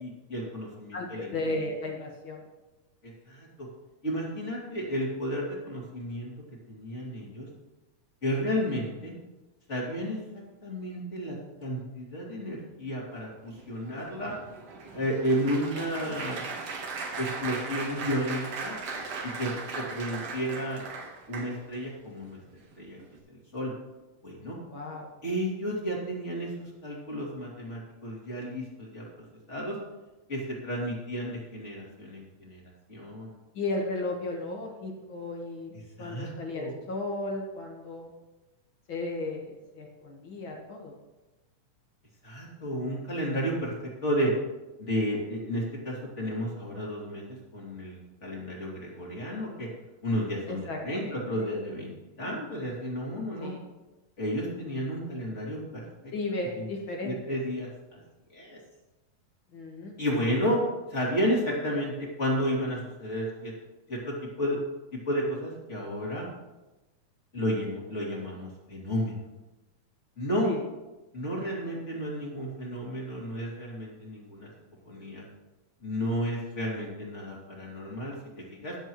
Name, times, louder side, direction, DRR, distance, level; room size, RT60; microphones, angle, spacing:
voice 1, 0.0-1.3 3.0-3.7 4.0-6.3 6.7-7.5 8.2-9.1 9.7-10.2 10.6-14.3 14.9-16.4 17.2-18.7 19.2-20.8 21.3-22.4 22.8-23.0 23.5-23.7 24.2-24.6 25.2-29.0 29.5-29.8 30.3-32.6 32.9-33.3 36.0-36.7 42.2-43.7 44.0-44.3 44.8-47.2 47.5-49.7 50.0-51.9 52.2-53.5 54.2-56.1 56.6-56.7 57.0-58.0 58.3-58.6 60.0-60.6 60.9-61.9 62.2-63.5 63.9-64.6 65.0-66.2 67.3-69.1 70.2-70.5 71.1-74.5 74.9-75.2 75.8-78.7, equal, 20° left, -3 dB, 2.7 m, -32 dB
voice 2, 0.9-2.5 24.7-25.1 33.5-38.1 38.9-40.9 50.5-51.5 53.4-53.6 56.1-57.2 59.5-59.9 70.4-70.6, left 2 dB, 45° left, 0 dB, 1.8 m, -35 dB
Applause, 13.5-21.8 22.5-22.7 23.0-23.2, right 4 dB, 55° right, 2.1 m, -38 dB
23.0 x 8.0 x 3.1 m, 1.1 s
omnidirectional pair, 4.0 m